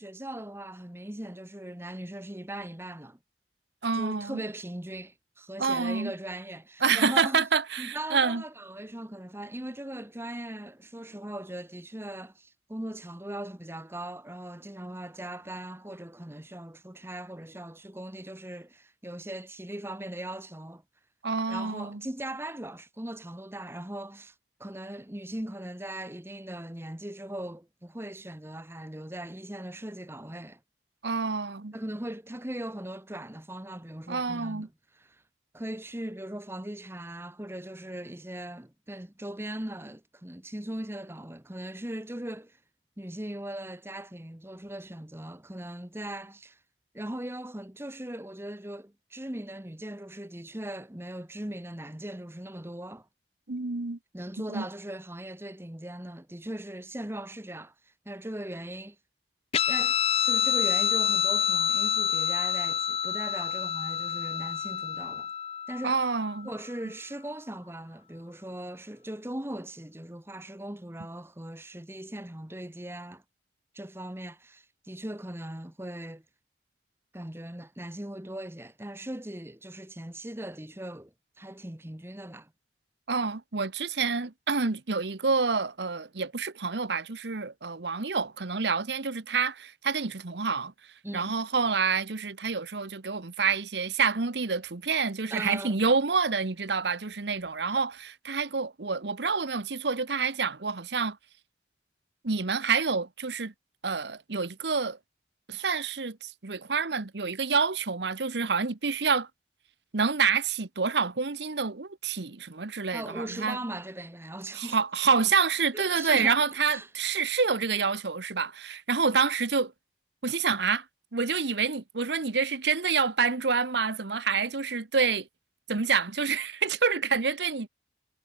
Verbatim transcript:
学校的话，很明显就是男女生是一半一半的，就是特别嗯平均和谐的一个嗯专业。然后你到了工作嗯岗位上，可能发因为这个专业，说实话，我觉得的确工作强度要求比较高，然后经常会要加班，或者可能需要出差，或者需要去工地，就是有一些体力方面的要求。然后嗯进加班主要是工作强度大，然后可能女性可能在一定的年纪之后不会选择还留在一线的设计岗位，她嗯可能会她可以有很多转的方向，比如说可嗯能可以去比如说房地产啊，或者就是一些更周边的可能轻松一些的岗位，可能是就是女性为了家庭做出的选择，可能在。然后也有很，就是我觉得就知名的女建筑师的确没有知名的男建筑师那么多，嗯能做到就是行业最顶尖的，的确是现状是这样。但是这个原因，但就是这个原因就很多重因素叠加在一起，不代表这个行业就是男性主导的。但是如嗯果是施工相关的，比如说是就中后期，就是画施工图，然后和实地现场对接啊这方面，的确可能会感觉男男性会多一些，但设计就是前期的，的确还挺平均的吧。嗯，我之前有一个呃，也不是朋友吧，就是呃网友，可能聊天，就是他他跟你是同行，然嗯后后来就是他有时候就给我们发一些下工地的图片，就是还挺呃幽默的，你知道吧？就是那种，然后他还给我我我不知道我有没有记错，就他还讲过，好像你们还有就是呃有一个算是 requirement 有一个要求嘛，就是好像你必须要能拿起多少公斤的物体什么之类的，好呃五像他十磅吧，这边一般要求 好好像是对对对，然后是的。他是是有这个要求是吧？然后我当时就我心想啊，我就以为你我说你这是真的要搬砖吗？怎么还就是对怎么讲，就是就是感觉对你。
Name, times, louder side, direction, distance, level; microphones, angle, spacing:
voice 1, 0.0-3.2 3.9-7.5 7.8-20.8 21.5-30.6 31.7-35.2 35.5-42.6 43.0-46.6 46.9-53.1 54.1-59.0 59.7-60.0 60.2-65.3 65.7-66.0 66.4-73.2 73.7-76.2 77.1-82.5 91.0-91.4 95.3-95.8 97.7-97.8 112.9-114.8 115.7-116.9, right 1 dB, 15° right, 1.2 m, -39 dB
voice 2, 3.8-4.4 5.6-6.1 6.8-8.4 21.2-22.0 31.0-31.7 34.1-34.7 53.5-54.0 54.5-54.7 65.8-66.5 83.1-90.7 91.1-101.2 102.2-103.5 103.8-105.0 105.5-109.3 109.9-113.6 114.5-119.7 120.2-120.8 121.1-125.3 125.7-127.7, right 5 dB, 75° right, 1.1 m, -27 dB
Guitar, 59.5-66.5, left 9 dB, 35° left, 0.5 m, -27 dB
head